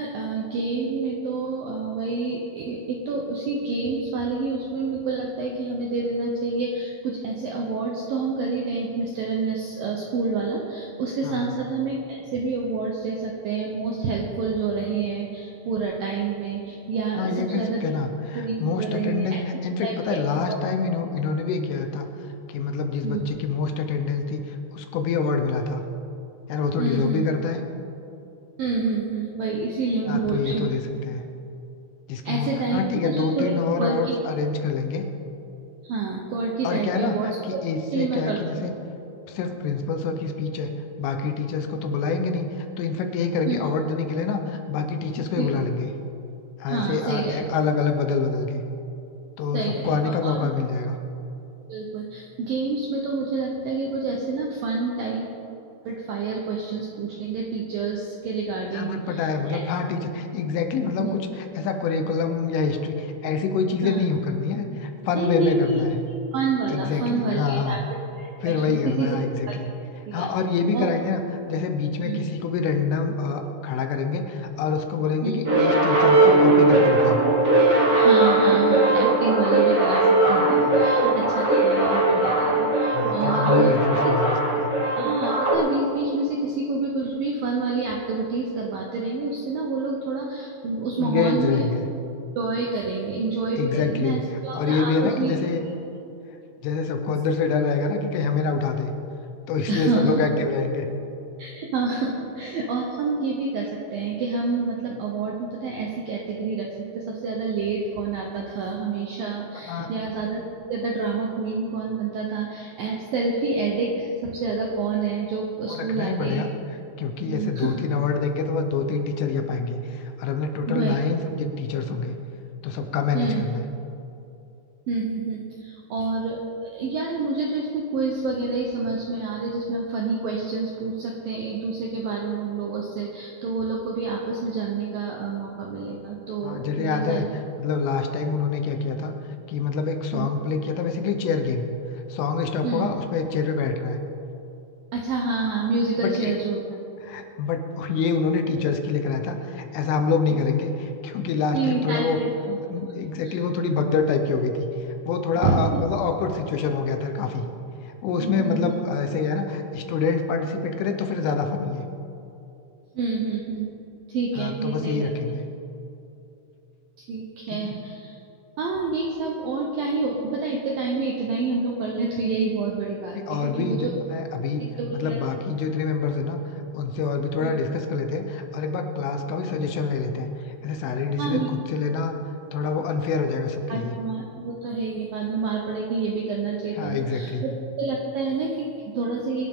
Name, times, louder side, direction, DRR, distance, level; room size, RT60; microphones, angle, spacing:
voice 1, 0.0-17.9 18.3-19.4 19.8-20.6 23.0-23.3 26.8-27.2 28.6-30.7 32.2-33.5 33.8-34.2 35.8-37.4 37.9-38.6 43.5-43.6 45.4-45.5 46.7-47.4 49.5-50.5 51.7-55.3 55.9-59.7 61.0-61.1 63.8-64.0 65.2-65.8 66.3-67.8 68.2-69.2 69.5-69.6 70.1-70.3 70.7-70.9 72.0-72.2 75.2-75.3 77.9-83.7 84.1-84.2 85.0-91.6 92.4-95.3 99.7-100.2 101.4-110.4 110.7-116.4 117.3-117.7 120.7-121.0 123.1-123.4 124.9-126.4 126.7-137.3 140.1-140.3 142.6-142.9 144.9-146.6 151.5-152.6 153.2-153.4 155.4-155.6 158.2-158.7 163.0-163.7 164.1-165.1 167.1-168.2 168.6-173.9 174.6-175.3 177.4-177.5 181.2-181.6 183.7-189.5, right 4 dB, 75° right, -1 dB, 2.1 m, -28 dB
voice 2, 11.2-11.6 17.2-19.4 19.6-22.1 22.5-25.9 26.5-27.6 30.1-31.3 32.1-35.1 36.7-37.2 37.5-38.7 39.3-40.7 41.0-45.9 46.6-48.6 49.4-51.0 58.7-66.0 66.7-67.8 68.4-69.7 70.1-71.2 71.5-77.2 80.7-80.8 82.9-84.7 91.0-91.9 93.6-95.6 96.6-98.9 99.5-100.9 109.7-109.9 115.7-116.5 117.0-122.2 122.6-123.7 136.4-137.3 137.6-139.1 139.5-141.7 142.0-144.0 146.0-146.3 147.0-152.2 152.7-154.7 155.1-157.5 157.8-161.9 164.4-165.5 167.5-167.8 173.1-174.6 174.9-182.2 182.5-184.0 186.8-187.4, left 5 dB, 80° left, 6 dB, 3.5 m, -26 dB
sound 1, 75.4-85.5, right 2 dB, 40° right, 1.1 m, -19 dB
23.5 x 11.0 x 3.8 m, 2.8 s
omnidirectional pair, 5.7 m